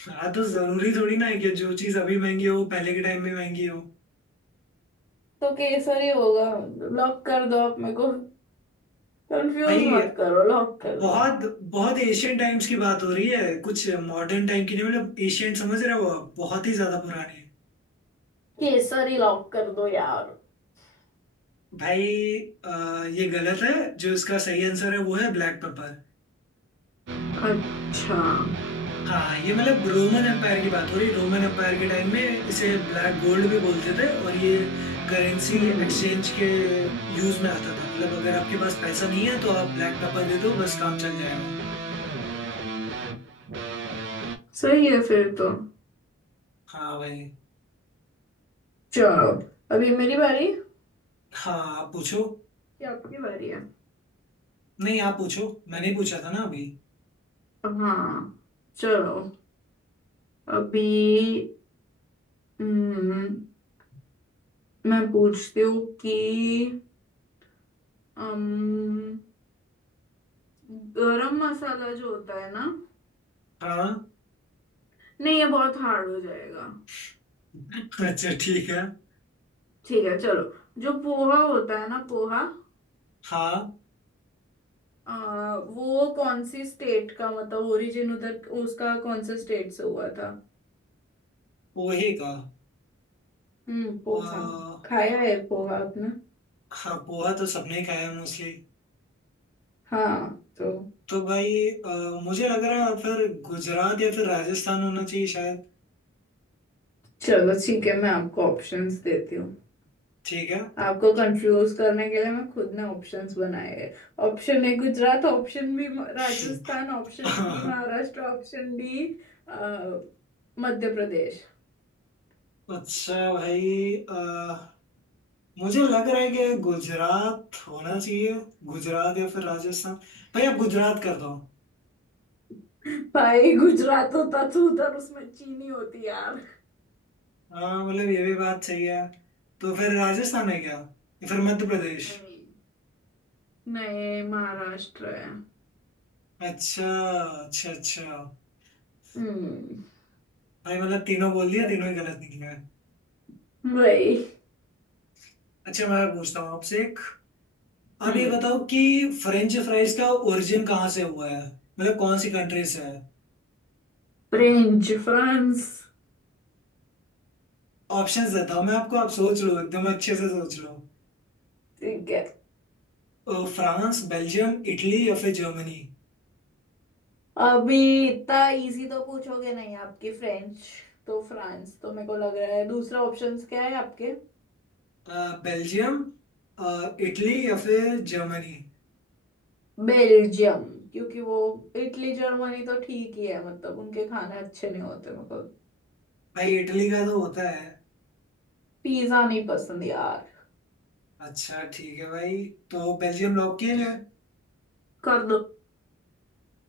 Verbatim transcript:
हाँ तो जरूरी थोड़ी ना है कि जो चीज अभी महंगी हो वो पहले के टाइम में महंगी हो। तो केसर ही होगा। लॉक कर दो आप मेरे को। कंफ्यूज भाई मत करो, लॉक कर दो। बहुत बहुत एशियन टाइम्स की बात हो रही है, कुछ मॉडर्न टाइम की नहीं, मतलब एशियन समझ रहे हो आप, बहुत ही ज्यादा पुरानी है। केसर ही लॉक कर दो यार। भाई अ, ये गलत है, जो इसका सही आंसर है वो है ब्लैक पेपर। अच्छा। हाँ ये मतलब रोमन एम्पायर की बात हो रही है, रोमन एम्पायर के टाइम में इसे ब्लैक गोल्ड भी बोलते थे, और ये करेंसी हम्म। एक्सचेंज के यूज में आता था, मतलब अगर आपके पास पैसा नहीं है तो आप ब्लैक पेपर दे दो, बस काम चल जाएगा। सही है फिर तो। हाँ भाई। चलो, अभी मेरी बारी। हाँ आप पूछो। क्या आपकी बारी है? नहीं आप पूछो, मैंने ही पूछा था ना अभी। हाँ, चलो। अभी हम्म, मैं पूछती हूँ कि अम, गरम मसाला जो होता है ना। हाँ। नहीं, ये बहुत हार्ड हो जाएगा। अच्छा ठीक है। ठीक है, चलो। जो पोहा होता है ना, पोहा, हाँ। आ, वो कौन सी स्टेट का, मतलब ओरिजिन उधर उसका कौन से स्टेट से हुआ था? पोहे का। हम्म, पोहा। आ, खाया है पोहा आपने? हाँ पोहा तो सबने खाया है मोस्टली। हाँ तो। तो भाई आ, मुझे लग रहा है फिर गुजरात या फिर राजस्थान होना चाहिए शायद। चलो ठीक है, मैं आपको ऑप्शंस देती हूँ। ठीक है। आपको कंफ्यूज करने के लिए मैं खुद ने ऑप्शंस बनाए हैं। Option A Gujarat, option B Rajasthan, option C Maharashtra, option D Madhya Pradesh. अच्छा भाई आ, मुझे लग रहा है कि गुजरात होना चाहिए, गुजरात या फिर राजस्थान। भाई आप गुजरात कर दो। भाई गुजरात होता तो उधर उसमें चीनी होती यार। हाँ मतलब ये भी बात सही है, तो फिर राजस्थान है क्या या फिर मध्य प्रदेश? नहीं, नहीं, महाराष्ट्र है। अच्छा अच्छा अच्छा। हम्म। भाई मतलब तीनों बोल दिया, तीनों ही गलत निकले हैं। वही। अच्छा मैं पूछता हूँ आपसे एक, आप ये हम्म। बताओ कि फ्रेंच फ्राइज का ओरिजिन कहाँ से हुआ है, मतलब कौन सी कंट्री से है? French, France. ऑप्शंस देता हूँ मैं आपको, आप सोच लो, एकदम अच्छे से सोच लो। ठीक है। अ, फ्रांस, बेल्जियम, इटली या फिर जर्मनी? अभी इतना इजी तो पूछोगे नहीं, आपकी फ्रेंच तो फ्रांस तो मेरे को लग रहा है। दूसरा ऑप्शंस क्या है आपके? अ, बेल्जियम, अ, इटली या फिर जर्मनी? बेल्जियम। क्योंकि वो इटली जर्मनी तो ठीक ही है, मतलब उनके खाने अच्छे नहीं होते मेरे को। भाई इटली का तो होता है। पिज्जा नहीं पसंद यार। अच्छा ठीक है भाई, तो बेल्जियम लॉक किया जाए? कर दो।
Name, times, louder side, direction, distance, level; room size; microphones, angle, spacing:
voice 1, 0.0-3.9 9.7-10.1 11.0-17.4 21.7-26.0 29.0-41.6 46.7-47.3 51.3-52.3 54.8-56.7 73.6-74.0 76.9-77.1 77.5-78.9 83.2-83.7 91.8-92.5 94.1-94.8 96.7-98.6 101.1-105.6 110.2-110.7 116.2-116.8 117.2-117.7 122.7-124.7 125.6-131.4 137.5-139.1 139.6-140.9 141.2-142.2 146.4-148.3 150.6-152.6 155.6-157.1 158.0-161.5 161.8-163.0 167.9-170.8 173.3-175.9 185.1-186.1 186.6-188.6 196.3-197.7 201.2-204.0, left 2 dB, 65° left, 0.7 m, -26 dB
voice 2, 5.4-8.2 9.3-11.2 18.6-20.3 27.4-27.6 27.9-28.5 35.5-36.1 44.5-45.6 48.9-49.4 49.7-50.6 52.8-53.6 57.6-58.3 58.8-59.3 60.5-61.5 62.6-63.4 64.8-66.8 68.2-69.2 70.7-72.8 75.2-76.8 79.8-82.5 85.1-90.3 93.7-96.2 99.9-100.3 100.6-100.9 107.2-109.5 110.8-119.1 119.5-120.0 120.6-121.4 132.8-136.4 142.1-142.4 143.7-145.4 149.1-149.8 151.6-151.7 153.6-154.3 158.0-158.3 164.3-165.8 171.8-172.2 177.4-184.2 189.8-195.4 198.8-200.2 205.0-205.4, left 1 dB, 15° left, 0.9 m, -24 dB
sound 1, 27.1-44.4, right 2 dB, 60° right, 0.4 m, -32 dB
2.4 x 2.2 x 3.1 m
head